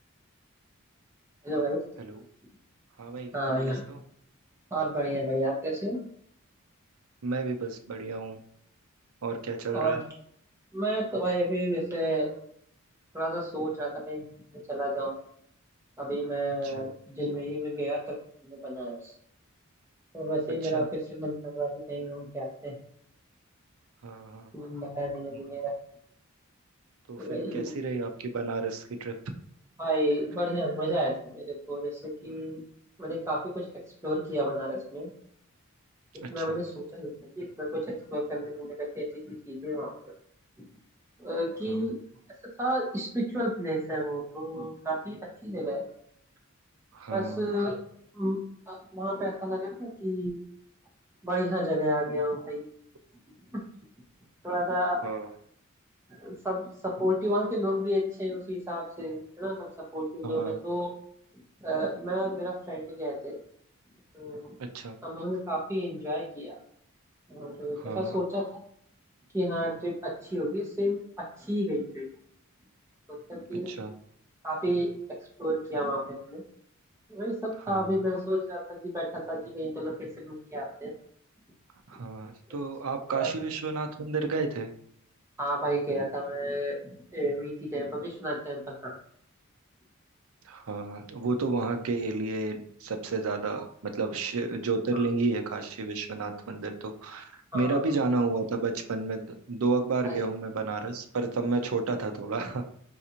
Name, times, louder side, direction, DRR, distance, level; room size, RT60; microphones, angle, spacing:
voice 1, 1.4-1.8 3.3-3.8 4.7-6.0 9.7-10.0 10.7-12.3 13.1-14.3 14.7-15.1 16.0-18.1 18.4-19.1 20.1-22.8 24.5-25.7 27.2-27.7 29.8-32.6 33.0-33.7 34.0-35.1 36.3-37.8 38.1-40.1 41.2-42.0 42.6-45.2 45.4-45.9 47.1-47.8 48.1-48.4 48.7-50.4 51.2-52.6 53.5-53.6 54.4-55.0 56.2-59.7 59.9-60.9 61.6-63.4 64.1-64.5 65.0-66.6 67.3-68.4 69.3-72.1 73.1-73.7 74.4-74.9 75.4-76.4 77.1-80.9 83.1-83.3 85.4-86.8 87.1-88.9 94.9-95.0 97.5-97.8 100.0-100.2, equal, 10° right, -3 dB, 0.8 m, -31 dB
voice 2, 3.0-3.5 3.9-4.0 7.2-8.4 9.2-10.0 16.6-16.8 20.7-20.9 24.0-24.5 27.1-29.1 36.2-36.6 41.7-41.8 46.9-47.4 55.0-55.3 60.2-60.6 64.7-65.0 67.8-68.2 73.7-73.9 77.7-77.9 81.9-84.7 90.5-97.3 97.5-99.2 99.5-102.7, right 3 dB, 75° right, 6 dB, 0.5 m, -31 dB
3.9 x 2.5 x 2.8 m, 0.66 s
head